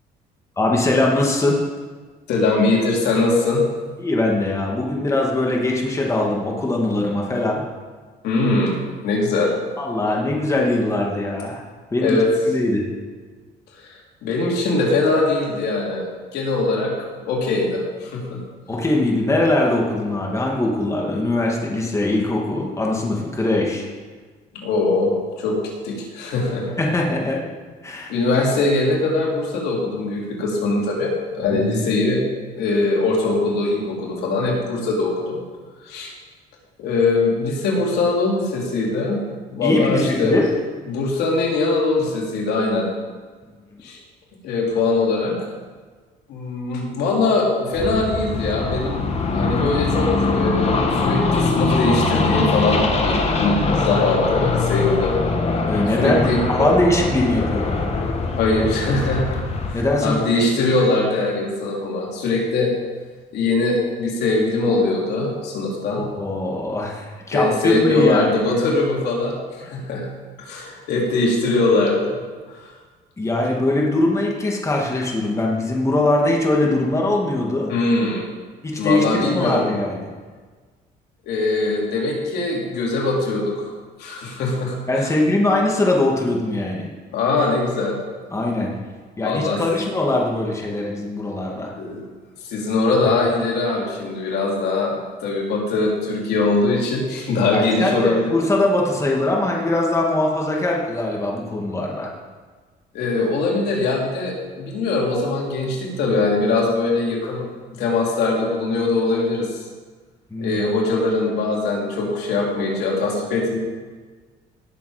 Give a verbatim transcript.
Abi selam, nasılsın? Selam, iyidir. Sen nasılsın? İyi ben de ya. Bugün biraz böyle geçmişe daldım, okul anılarıma falan. Hmm, ne güzel. Allah ne güzel yıllardı ya. Benim için Evet. öyleydi. Benim için de fena değildi yani. Genel olarak okeydi. Okey miydi? Nerelerde okudun abi? Hangi okullarda? Üniversite, lise, ilkokul, ana sınıf, kreş. Oo, çok gittik. Üniversiteye gelene kadar Bursa'da okudum büyük bir kısmını tabii. Yani liseyi, e, ortaokulu, ilkokulu falan hep Bursa'da okudum. E, Lise Bursa Anadolu Lisesi'ydi. İyi bir Valla işte lisedir. Bursa'nın en iyi Anadolu Lisesi'ydi aynen. E, puan olarak. Hmm, Valla fena değildi ya. Benim hani böyle çok e, sürekli sınıf değiştirdiğim falan bir zamandı lise yıllarım. E, neden? Sürekli Alan değişikliği mi yapıyordun? hayır. Neden Abi sınıf? değiştiriyorlardı her yıl sınıfıma. Sürekli yeni bir sevgilim oluyordu sınıftan. Oo, Beni çapkınlığı sevmiyorlardı yani. bu durumu falan. Hep değiştiriyorlardı. Yani böyle bir durumla ilk kez karşılaşıyorum ben. Bizim buralarda hiç öyle durumlar olmuyordu. Hmm. Hiç Vallahi değiştirmiyorlardı bilmiyorum. yani. Ee, Demek ki göze batıyorduk. Ben sevgilimle aynı sırada oturuyordum yani. Aa ne güzel. Aynen. Yani hiç Vallahi sizin, karışmıyorlardı böyle şeylere bizim buralarda. sizin orada daha ileri abi şimdi biraz daha tabii Batı Türkiye olduğu için daha Yani geniş sen de olabilir. Bursa'da batı sayılır ama hani biraz daha muhafazakar galiba bu konularda. Ee, olabilir ya bir de bilmiyorum o zaman gençlik tabii yani biraz böyle yakın temaslarda bulunuyor da olabiliriz. Ee, Hmm. Hocaların bazen çok şey yapmayacağı, tasvip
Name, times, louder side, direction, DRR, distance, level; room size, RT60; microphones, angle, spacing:
voice 1, 0.6-1.6 4.0-7.6 9.8-11.6 11.9-12.2 12.5-12.8 18.7-23.9 26.8-27.4 27.8-28.2 31.7-31.8 39.6-40.5 55.7-57.8 59.7-60.4 65.9-68.3 69.6-69.7 73.2-77.7 78.6-80.0 84.9-86.9 88.3-88.7 89.2-91.7 97.5-102.1 110.3-110.7, left 2 dB, 15° left, -2 dB, 2.2 m, -21 dB
voice 2, 2.3-3.6 8.2-8.8 9.0-9.5 12.0-12.3 13.8-13.9 14.2-16.1 16.3-16.9 17.2-18.4 24.6-25.6 25.8-26.7 28.1-32.2 32.5-35.4 35.8-36.1 36.8-39.2 39.5-40.4 40.9-42.9 43.8-44.0 44.4-45.4 46.3-49.0 49.3-55.2 56.0-56.7 58.3-59.4 59.7-62.7 63.3-66.0 67.3-70.1 70.4-72.2 77.7-78.3 78.8-79.7 81.3-83.7 84.0-85.0 87.1-88.0 89.2-89.8 91.8-92.0 92.4-94.9 95.2-98.3 102.9-109.7 110.4-113.6, left 3 dB, 75° left, -2 dB, 3.4 m, -21 dB
sound 1, 47.7-59.8, left 3 dB, 35° left, 1.8 m, -22 dB
18.0 x 7.2 x 5.1 m, 1.4 s
cardioid pair, 110°, 17 cm